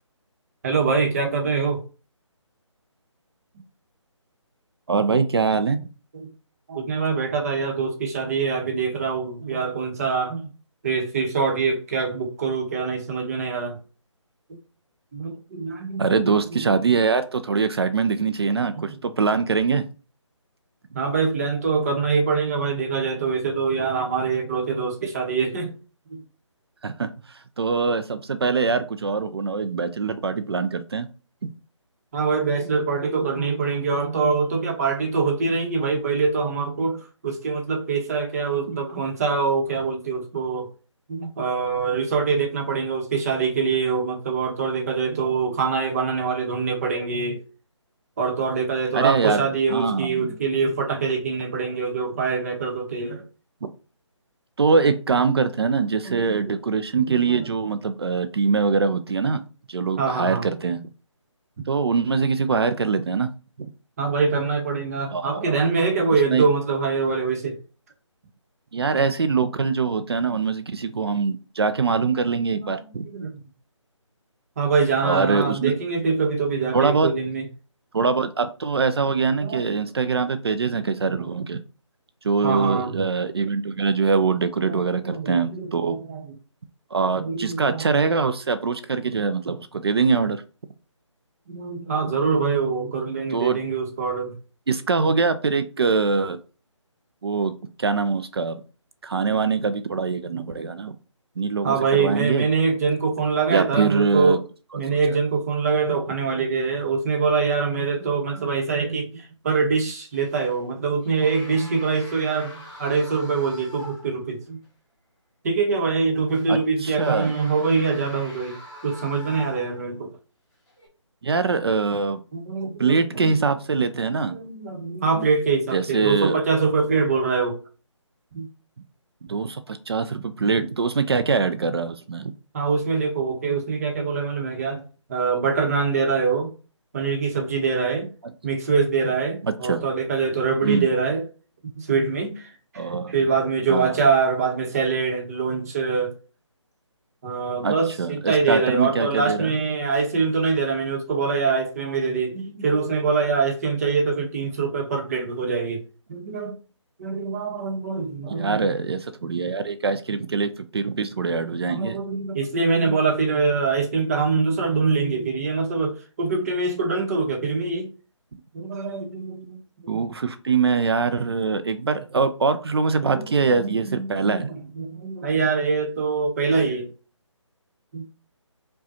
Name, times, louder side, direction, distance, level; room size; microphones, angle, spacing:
voice 1, 0.6-1.8 6.1-6.3 6.7-10.5 10.8-13.8 15.1-16.3 16.6-16.7 18.8-18.9 20.9-25.7 26.1-26.2 32.1-40.7 41.1-47.4 48.2-53.2 56.0-56.5 57.1-57.5 60.0-60.5 64.0-67.6 72.6-72.8 73.0-73.4 74.6-77.4 79.4-79.6 82.4-82.9 84.6-86.2 87.1-87.9 91.5-94.3 101.6-104.4 104.7-114.6 115.4-118.6 118.8-120.1 122.3-123.5 124.3-127.6 128.3-128.5 132.5-134.8 135.1-136.5 136.9-138.1 138.4-141.2 141.6-146.1 147.2-155.8 156.1-156.6 157.0-158.7 161.7-167.9 168.5-170.0 173.0-174.4 174.8-176.9 177.9-178.1, right 5 dB, 30° right, 0.9 m, -24 dB
voice 2, 4.9-5.9 16.0-19.8 26.8-31.1 31.4-31.5 48.9-50.3 53.6-53.7 54.6-59.4 59.7-60.8 61.7-63.3 63.6-63.7 65.1-65.5 66.3-66.4 68.7-73.1 75.0-75.7 76.7-77.1 77.9-81.6 82.2-86.0 86.9-90.4 93.3-93.6 94.7-96.4 97.2-97.5 97.8-98.6 99.0-101.0 101.4-102.5 103.5-104.4 116.5-117.3 121.2-122.2 122.8-124.3 125.7-126.4 129.2-132.3 139.4-139.8 140.6-140.9 142.8-143.3 143.7-144.0 147.6-149.5 158.3-162.0 169.9-174.5, right 5 dB, 55° right, 0.4 m, -23 dB
terrifying scream, 110.1-110.6 111.0-114.2 114.6-114.7 116.3-120.0 120.7-120.9, left 1 dB, 10° left, 1.4 m, -43 dB
5.0 x 2.3 x 2.7 m
figure-of-eight pair, 155°, 16 cm